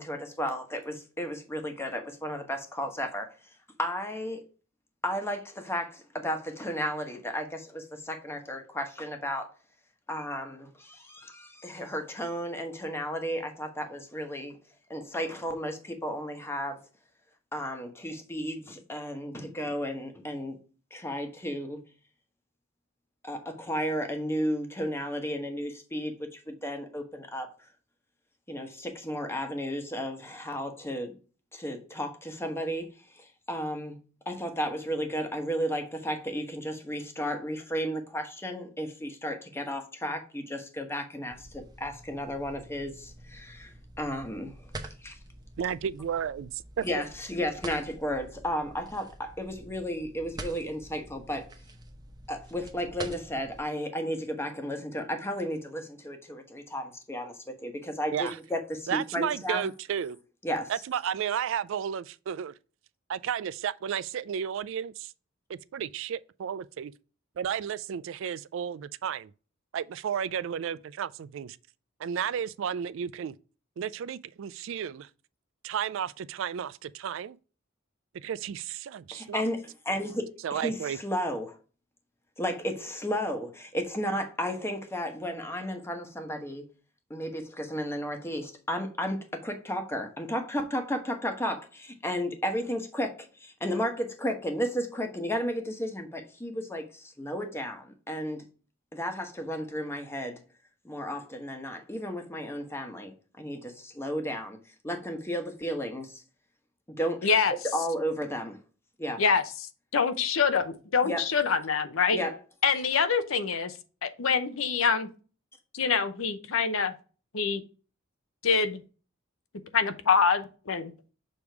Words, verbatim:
to it as well. It was it was really good. It was one of the best calls ever. I I liked the fact about the tonality. That I guess it was the second or third question about um, her tone and tonality. I thought that was really insightful. Most people only have um, two speeds, and to go and and try to uh, acquire a new tonality and a new speed, which would then open up, you know, six more avenues of how to to talk to somebody. Um, I thought that was really good. I really like the fact that you can just restart, reframe the question. If you start to get off track, you just go back and ask to, ask another one of his um, magic words. yes, yes, magic words. Um, I thought it was really, it was really insightful. But uh, with, like Linda said, I, I need to go back and listen to it. I probably need to listen to it two or three times, to be honest with you, because I yeah. didn't get the sequence. That's my down. go-to. Yes, that's my. I mean, I have all of. I kind of sat, when I sit in the audience, it's pretty shit quality, but I listen to his all the time, like before I go to an open house and things. And that is one that you can literally consume time after time after time because he's so slow. And, and he, so I he's agree. slow. Like it's slow. It's not, I think that when I'm in front of somebody, maybe it's because I'm in the Northeast. I'm I'm a quick talker. I'm talk, talk, talk, talk, talk, talk, talk. And everything's quick. And the market's quick. And this is quick. And you got to make a decision. But he was like, slow it down. And that has to run through my head more often than not. Even with my own family, I need to slow down. Let them feel the feelings. Don't yes. shit all over them. Yeah. Yes. Don't should them. Don't yep. should on them, right? Yep. And the other thing is, when he... um. you know, he kind of, he did, he kind of paused and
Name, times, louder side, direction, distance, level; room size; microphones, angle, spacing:
voice 1, 0.0-3.3 3.8-4.5 5.0-9.5 10.1-14.6 14.9-16.8 17.5-20.6 20.9-21.8 23.2-27.5 28.5-31.2 31.5-34.0 34.3-44.6 45.0-45.2 46.8-51.4 52.3-59.7 60.4-60.7 79.1-81.6 82.4-86.6 87.1-98.4 98.9-100.4 100.8-104.6 104.8-106.2 106.9-108.6 109.0-109.2 111.0-111.2 112.1-112.3, equal, 10° left, 1.1 m, -33 dB
sound 1, 41.3-53.6, right 2 dB, 20° right, 0.8 m, -46 dB
voice 2, 45.6-46.9 58.1-58.4 58.9-60.2 60.7-62.5 63.1-65.1 65.5-66.9 67.4-69.3 69.7-71.6 72.0-73.3 73.8-75.1 75.6-77.4 78.1-79.4 80.4-81.0, right 8 dB, 70° right, 0.3 m, -33 dB
voice 3, 107.2-107.5 109.2-109.4 109.9-112.2 112.6-113.7 114.0-115.1 115.7-116.9 117.3-117.6 118.4-118.8 119.7-120.9, left 5 dB, 80° left, 0.7 m, -25 dB
6.7 x 3.5 x 4.5 m
head